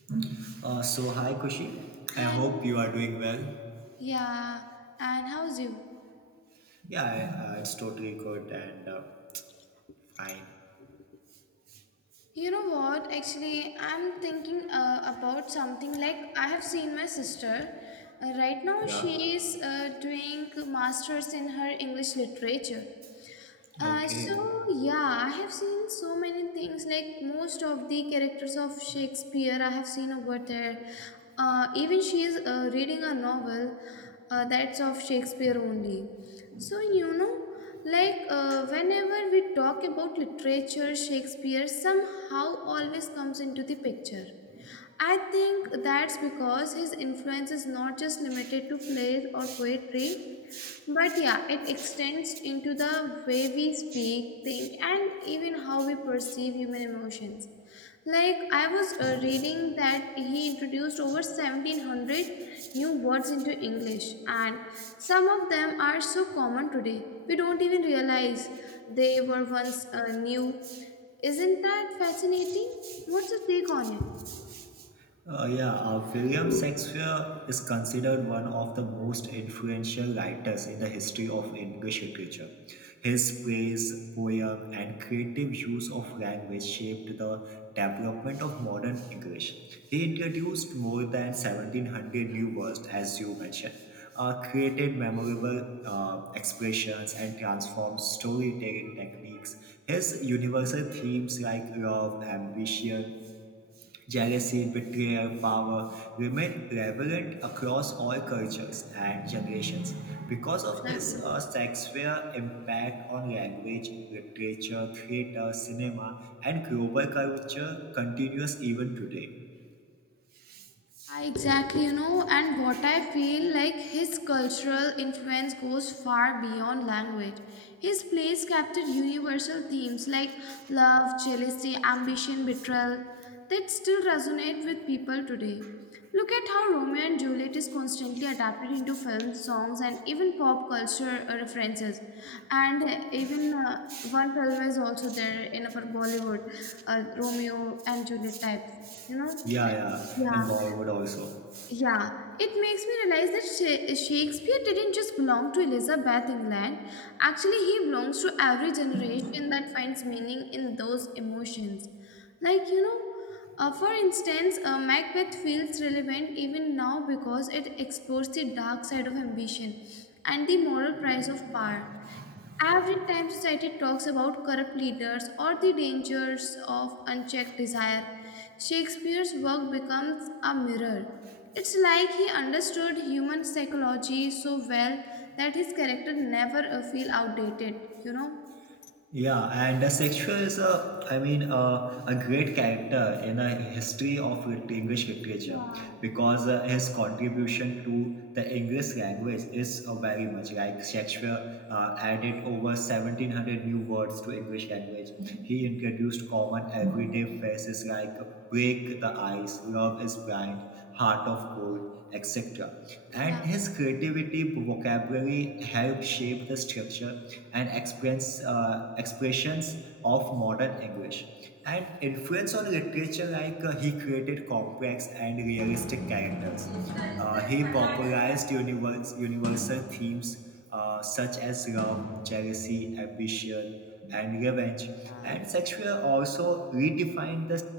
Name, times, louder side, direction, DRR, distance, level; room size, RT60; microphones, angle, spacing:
voice 1, 0.0-3.5 4.4-4.6 6.8-9.1 10.2-10.5 16.0-16.2 18.8-19.1 23.8-24.4 36.5-36.8 44.5-44.8 48.3-48.5 48.8-49.0 49.4-49.6 50.0-50.1 50.5-50.8 51.8-51.9 53.3-53.5 53.9-54.1 54.5-54.7 59.0-59.3 60.4-60.5 61.1-61.2 64.8-65.1 69.7-69.8 70.7-70.8 72.8-72.9 73.2-73.3 74.3-74.7 75.3-103.1 104.1-116.2 116.4-119.3 120.5-120.7 121.0-121.2 138.2-138.4 143.2-143.3 143.9-144.1 146.0-146.2 146.6-146.7 147.2-147.4 148.9-149.1 149.4-151.7 158.9-159.5 168.9-169.1 171.4-172.6 189.1-210.6 210.9-211.8 212.1-219.7 220.0-230.4 230.7-233.7 234.0-237.6, right 3 dB, 50° right, 10 dB, 0.8 m, -31 dB
voice 2, 2.1-2.7 4.0-4.6 5.0-5.8 12.4-22.9 23.2-23.5 23.8-36.1 36.6-44.3 44.6-50.2 50.5-57.4 57.7-67.0 67.3-70.5 71.2-72.8 73.1-74.1 76.2-76.7 110.8-111.4 121.1-133.1 133.5-135.6 136.1-148.6 149.1-149.4 150.2-150.5 151.7-152.1 152.4-161.8 162.4-163.0 163.6-171.9 172.6-180.2 180.4-181.1 181.6-185.0 185.4-187.7 188.0-188.4 195.5-196.0 213.2-213.5 228.0-228.1 235.1-235.5, left 4 dB, 70° left, 12 dB, 0.7 m, -29 dB
sound 1, 225.4-228.2 229.4-229.8 231.8-232.8, equal, 90° left, 2.2 m, -37 dB
13.5 x 13.5 x 6.6 m, 2.4 s
head